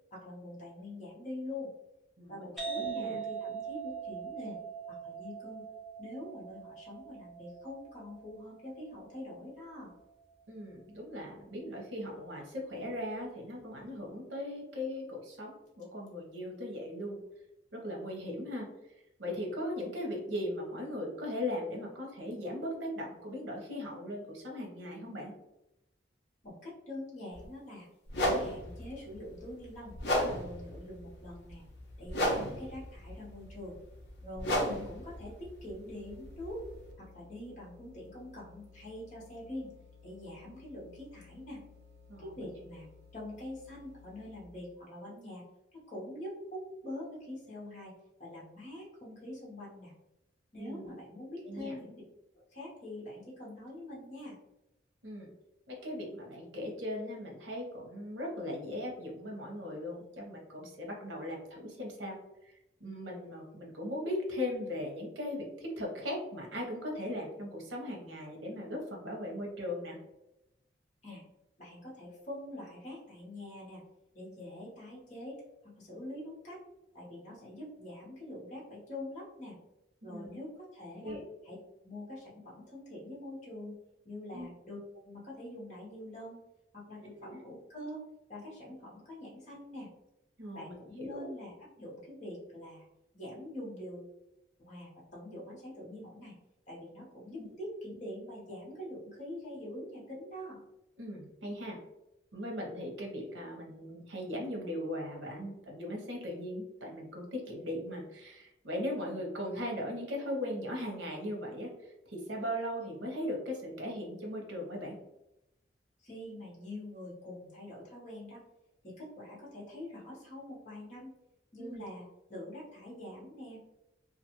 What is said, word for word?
hoặc là nguồn tài nguyên giảm đi luôn. Và một số người thì thậm chí phải chuyển nghề hoặc là di cư nếu mà nơi họ sống và làm việc không còn phù hợp do khí hậu thay đổi đó. Ừm, đúng là biến đổi khí hậu ngoài sức khỏe ra á, thì nó còn ảnh hưởng tới cái cuộc sống của con người nhiều tới vậy luôn, rất là nguy hiểm ha. Vậy thì có những cái việc gì mà mỗi người có thể làm để mà có thể giảm bớt tác động của biến đổi khí hậu lên cuộc sống hàng ngày không bạn? Một cách đơn giản đó là hạn chế sử dụng túi ni lông, đồ nhựa dùng một lần nè, để giảm cái rác thải ra môi trường. Rồi mình cũng có thể tiết kiệm điện, nước hoặc là đi bằng phương tiện công cộng thay cho xe riêng để giảm cái lượng khí thải nè. Ờ, Cái mình việc mà trồng cây xanh ở nơi làm việc hoặc là quanh nhà nó cũng giúp hút bớt cái khí xê o hai và làm mát không khí xung quanh nè. Nếu mà ừm, bạn muốn biết hay thêm nha. những việc khác thì bạn chỉ cần nói với mình nha. Ừm, mấy cái việc mà bạn kể trên á, mình thấy cũng rất là dễ áp dụng với mỗi người luôn, chắc mình cũng sẽ bắt đầu làm thử xem sao. Ừm, mình mà mình cũng muốn biết thêm về những cái việc thiết thực khác mà ai cũng có thể làm trong cuộc sống hàng ngày để mà góp phần bảo vệ môi trường nè. À, bạn có thể phân loại rác tại nhà nè để dễ tái chế hoặc là xử lý đúng cách, tại vì nó sẽ giúp giảm cái lượng rác phải chôn lấp nè. Rồi Ừm, nếu có thể đó, OK. hãy mua các sản phẩm thân thiện với môi trường như Ừm, là đồ dùng mà có thể dùng lại nhiều lần hoặc là thực phẩm hữu cơ và các sản phẩm có nhãn xanh nè. ờ, Bạn mình cũng nên hiểu. là áp dụng cái việc là giảm dùng điều hòa và tận dụng ánh sáng tự nhiên mỗi ngày, tại vì nó cũng giúp Ừm, tiết kiệm điện và giảm cái lượng khí gây hiệu ứng nhà kính đó. ừm, hay ha. Với mình thì cái việc, à, mình hay giảm dùng điều hòa và ánh tận dụng ánh sáng tự nhiên, tại mình cũng tiết kiệm điện mà. Vậy nếu mọi người cùng thay đổi những cái thói quen nhỏ hàng ngày như vậy á, thì sau bao lâu thì mới thấy được cái sự cải thiện cho môi trường vậy bạn? Khi mà nhiều người cùng thay đổi thói quen đó thì kết quả có thể thấy rõ sau một vài năm, như Ừm, là lượng rác thải giảm nè,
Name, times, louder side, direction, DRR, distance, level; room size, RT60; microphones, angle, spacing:
voice 1, 0.1-1.7 2.3-4.6 4.9-5.6 6.0-10.0 26.4-27.9 28.1-29.9 30.3-31.6 32.0-33.8 34.2-36.6 37.0-39.7 40.0-41.6 42.2-42.9 43.1-45.4 45.7-47.9 48.2-49.9 50.5-51.9 52.3-54.4 71.0-71.2 71.6-73.8 74.1-76.6 76.9-79.6 80.0-81.2 81.4-81.5 81.8-83.8 84.0-86.4 86.7-88.0 88.3-89.9 90.5-92.9 93.1-94.1 94.6-96.3 96.7-100.6 116.0-118.4 118.8-121.1 121.5-122.0 122.3-123.8, left 1 dB, 40° left, -6 dB, 1.0 m, -44 dB
voice 2, 2.2-2.5 2.7-3.2 10.5-17.2 17.8-18.7 19.2-25.3 32.4-32.5 42.1-42.3 50.6-50.9 51.4-51.8 55.0-55.3 55.7-62.2 62.4-62.5 62.8-70.0 80.0-80.3 81.0-81.2 84.3-84.5 87.0-87.4 90.4-91.3 97.4-97.6 101.0-101.8 102.3-111.7 112.1-115.0 121.6-121.8, left 1 dB, 85° right, 0 dB, 0.8 m, -38 dB
sound 1, 2.6-10.0, right 7 dB, ahead, 0.5 m, -42 dB
sound 2, 27.3-27.5 28.1-36.9, equal, 60° left, 0.6 m, -35 dB
sound 3, 35.9-44.6, left 5 dB, 35° right, 0.8 m, -58 dB
2.4 x 2.4 x 2.9 m, 0.90 s
head